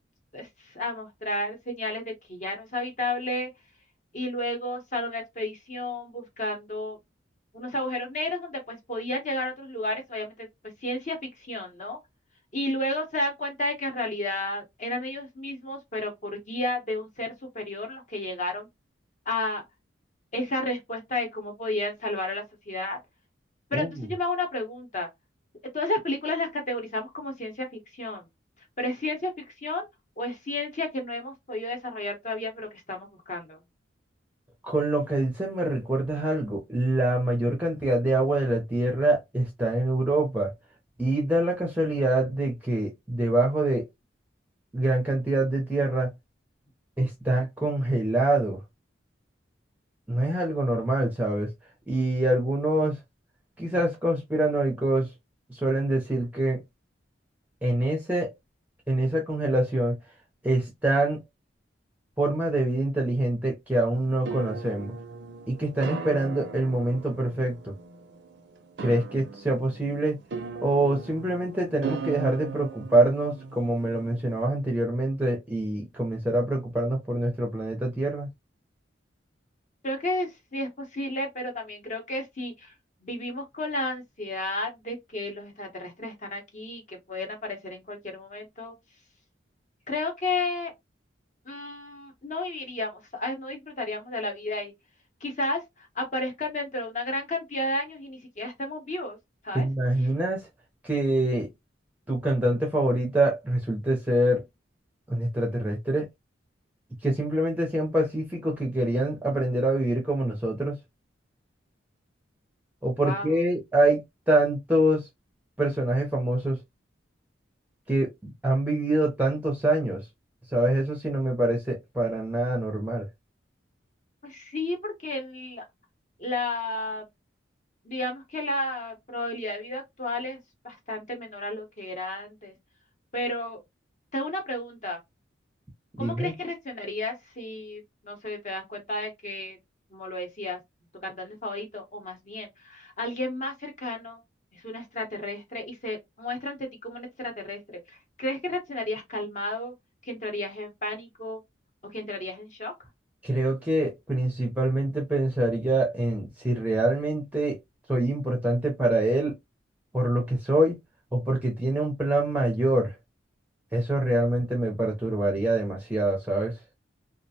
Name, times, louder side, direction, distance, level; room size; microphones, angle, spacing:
voice 1, 0.3-3.5 4.1-7.0 7.5-10.5 10.8-12.0 12.5-18.7 19.3-19.6 20.3-23.0 23.7-25.1 25.7-27.7 27.9-28.3 28.8-29.9 30.2-33.6 79.8-82.7 83.0-88.7 89.9-90.7 91.5-94.7 95.2-99.2 99.4-99.7 113.0-113.4 124.2-125.6 126.2-127.0 127.8-130.4 130.6-132.5 133.1-133.6 134.1-135.0 136.0-139.6 139.9-140.6 141.0-144.2 144.5-147.6 147.9-149.7 150.1-151.4 151.9-152.7, left 2 dB, 40° left, 0.7 m, -32 dB
voice 2, 34.6-40.5 41.0-43.8 44.7-46.1 47.0-48.6 50.1-51.5 51.9-53.0 53.6-55.1 55.5-56.6 57.6-58.3 58.9-60.0 60.4-61.2 62.2-64.9 65.5-67.7 68.8-70.2 70.6-78.3 99.5-100.5 100.8-101.5 102.1-104.4 105.1-106.1 107.0-110.8 112.8-115.1 115.6-116.6 117.9-120.1 120.5-123.1 136.0-136.3 153.2-157.6 157.9-159.3 159.9-160.8 161.1-163.0 163.7-166.6, right 1 dB, 10° right, 0.5 m, -25 dB
sound 1, 63.9-74.5, right 4 dB, 60° right, 0.4 m, -38 dB
2.4 x 2.1 x 2.7 m
head